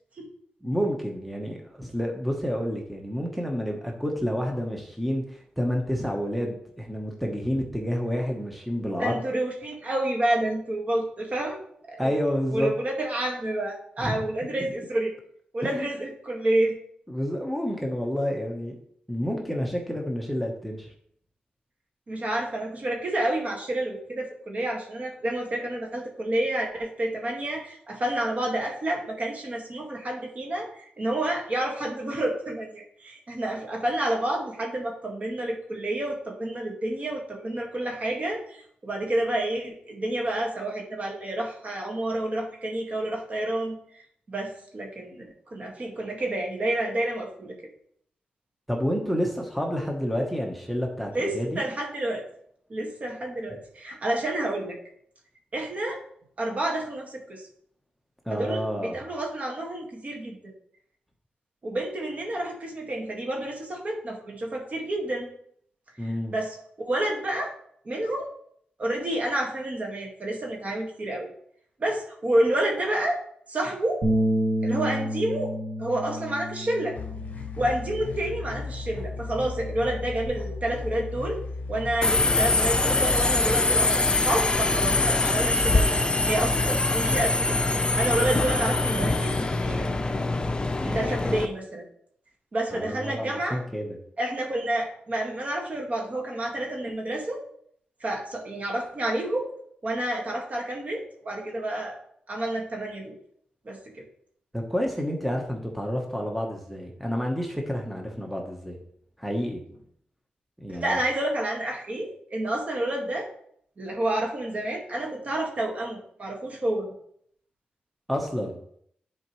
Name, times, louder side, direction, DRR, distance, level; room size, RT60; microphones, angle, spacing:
voice 1, 0.6-9.2 12.0-12.7 14.0-14.2 15.6-15.9 17.1-18.8 19.1-20.9 48.7-51.6 58.2-59.0 66.0-66.3 92.7-94.0 104.5-108.8 109.2-109.6 110.6-111.0 118.1-118.6, equal, ahead, 1 dB, 1.1 m, -29 dB
voice 2, 9.0-11.6 11.9-12.1 12.5-15.1 15.5-16.7 22.1-43.8 44.3-47.6 51.1-52.2 52.7-54.8 55.5-56.0 56.4-57.5 58.3-60.4 61.6-65.3 66.3-67.5 67.9-68.3 68.8-71.3 71.8-73.2 73.5-74.0 74.6-77.0 77.6-81.4 81.7-89.9 90.8-91.8 92.5-93.6 94.2-97.4 98.0-99.5 99.8-102.0 102.3-103.2 103.7-104.1 110.8-113.3 113.8-116.9, right 1 dB, 45° right, 0 dB, 1.8 m, -29 dB
Bass guitar, 74.0-80.3, equal, 70° right, 1.8 m, -30 dB
sound 1, 76.9-83.9, left 3 dB, 50° left, 0.9 m, -35 dB
Subway metro underground, 82.0-91.5, left 2 dB, 25° left, 0.6 m, -23 dB
10.5 x 4.5 x 3.1 m, 0.67 s
cardioid pair, 90°, 3 cm